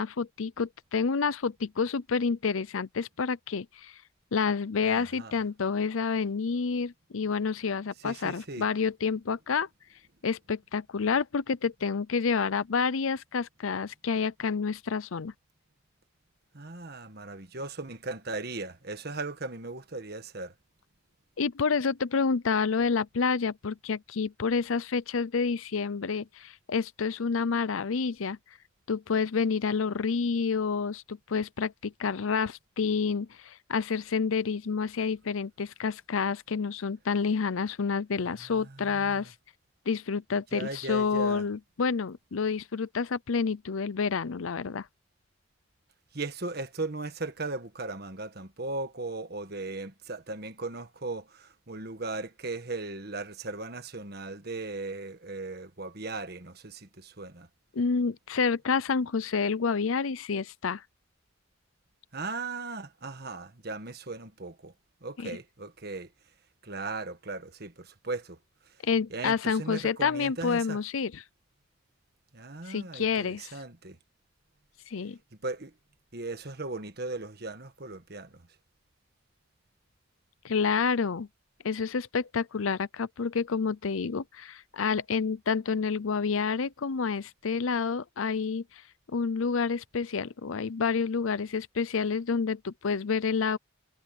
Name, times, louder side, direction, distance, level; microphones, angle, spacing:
voice 1, 0.0-3.9 4.3-9.7 10.2-15.3 21.4-28.4 28.9-39.3 39.9-44.9 57.7-60.8 65.2-65.3 68.8-71.2 72.7-73.5 74.9-75.2 80.4-81.3 81.6-88.6 89.1-93.6, left 5 dB, 85° left, 0.6 m, -29 dB
voice 2, 4.8-5.3 8.0-8.7 16.5-20.5 38.5-39.3 40.5-41.4 46.1-57.5 62.1-64.7 65.0-66.1 66.6-68.4 69.1-70.8 72.3-74.0 75.4-75.7 76.1-78.4, right 3 dB, 50° right, 1.6 m, -37 dB
head